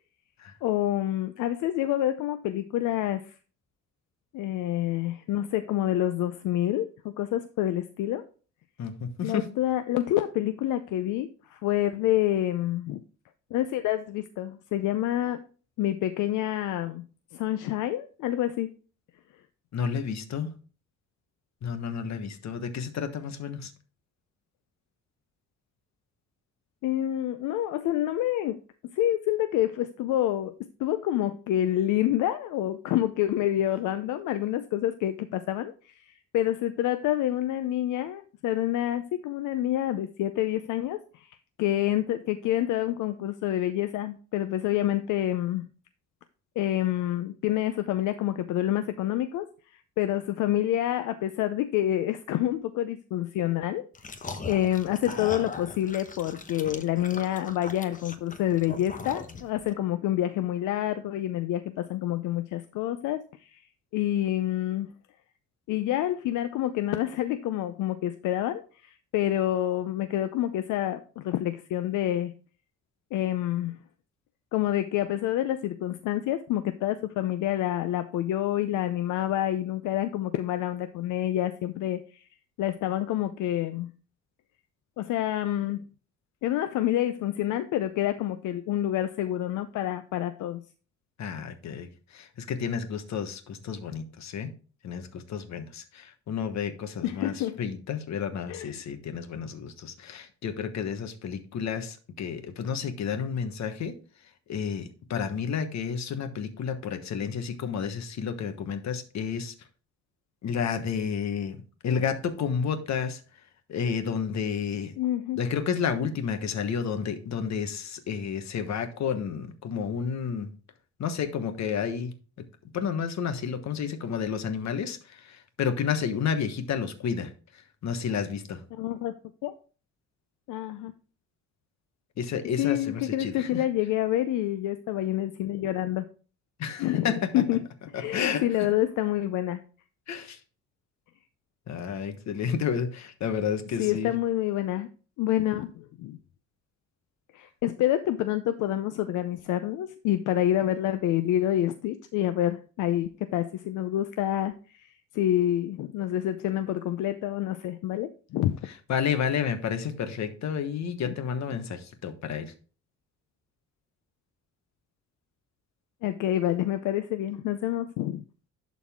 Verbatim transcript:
O, mm, a veces llego a ver como películas, eh, no sé, como de los dos mil o cosas por el estilo. La otra la última película que vi fue de, mm, no sé si la has visto, se llama Mi Pequeña Sunshine, algo así. No la he visto. No, no, no la he visto. ¿De qué se trata más o menos? Em, no, o sea, no me, sí, siento que fue- estuvo, estuvo como que linda o como que medio random algunas cosas que, que pasaban, pero se trata de una niña, o sea, de una, sí, como una niña de siete diez años que, ent- que quiere entrar a un concurso de belleza, pero pues obviamente em, em, tiene su familia como que problemas económicos, pero su familia, a pesar de que es como un poco disfuncional, em, hace todo lo posible porque la niña vaya al concurso de belleza. Hacen como que un viaje muy largo y en el viaje pasan como que muchas cosas. Y, mm, y ya al final como que nada sale como, como que esperaban, pero me quedó como que esa reflexión de, em, como de que a pesar de las circunstancias, como que toda su familia la, la apoyó y la animaba y nunca eran como que mala onda con ella, siempre la estaban como que, o sea, mm, era una familia disfuncional, pero que era como que un lugar seguro, ¿no? Para, para todos. Ah, ok. Es que tienes gustos, gustos bonitos, ¿eh? Tienes gustos buenos. Uno ve cosas más feitas, pero no, sí, sí, tienes buenos gustos. Yo creo que de esas películas que, pues no sé, que dan un mensaje, eh, para mí la que es una película por excelencia, así como de ese estilo que me comentas, es la de El gato con botas, eh, donde Ujú. eh, creo que es la última que salió, donde, donde es, eh, se va con como un, no sé, como que hay, eh, bueno, no es un asilo, ¿cómo se dice? Como de los animales, pero que una, se- una viejita los cuida. No sé si la has visto. ¿Un refugio? Ajá. Esa, esa se Sí, me ¿qué hace crees chida. que sí la llegué a ver y yo estaba ahí en el cine llorando? Sí, la verdad está muy buena. Ah, excelente. La verdad es que Sí, está sí. muy, muy buena. Bueno, espero que pronto podamos organizarnos y para ir a ver la de Lilo y Stitch y a ver ahí qué tal, si, si nos gusta, si nos decepcionan por completo, no sé, ¿vale? Vale, vale, me parece perfecto y yo te mando mensajito para ir. Ok, vale, me parece bien. Nos vemos.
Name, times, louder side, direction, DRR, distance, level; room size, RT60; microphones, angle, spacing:
voice 1, 0.6-3.4 4.3-8.2 9.2-13.0 13.5-15.4 15.8-17.0 17.3-18.7 26.8-28.6 28.9-30.5 30.8-45.7 46.6-49.5 50.0-53.9 54.5-63.6 63.9-64.9 65.7-72.3 73.1-73.8 74.5-82.2 82.6-83.9 85.0-85.8 86.4-90.6 97.0-97.6 98.5-98.8 115.0-115.4 128.8-129.1 129.4-129.5 130.5-130.9 132.6-136.0 136.8-139.6 143.8-144.9 145.2-146.2 147.3-158.6 161.1-161.2 166.0-168.2, left 13 dB, 85° left, 10 dB, 0.6 m, -28 dB
voice 2, 8.8-9.4 19.7-20.5 21.6-23.7 91.2-94.5 94.8-103.9 104.5-109.5 110.4-111.6 111.8-113.2 113.7-114.9 115.4-120.5 121.0-122.1 122.7-127.3 127.8-128.6 132.2-133.6 136.6-137.4 137.9-138.4 140.1-140.4 141.7-144.1 158.9-162.5, left 7 dB, 65° left, 8 dB, 1.3 m, -31 dB
sound 1, 53.9-59.7, left 4 dB, 25° left, 1.0 m, -39 dB
11.5 x 4.1 x 3.6 m, 0.38 s
cardioid pair, 90°, 30 cm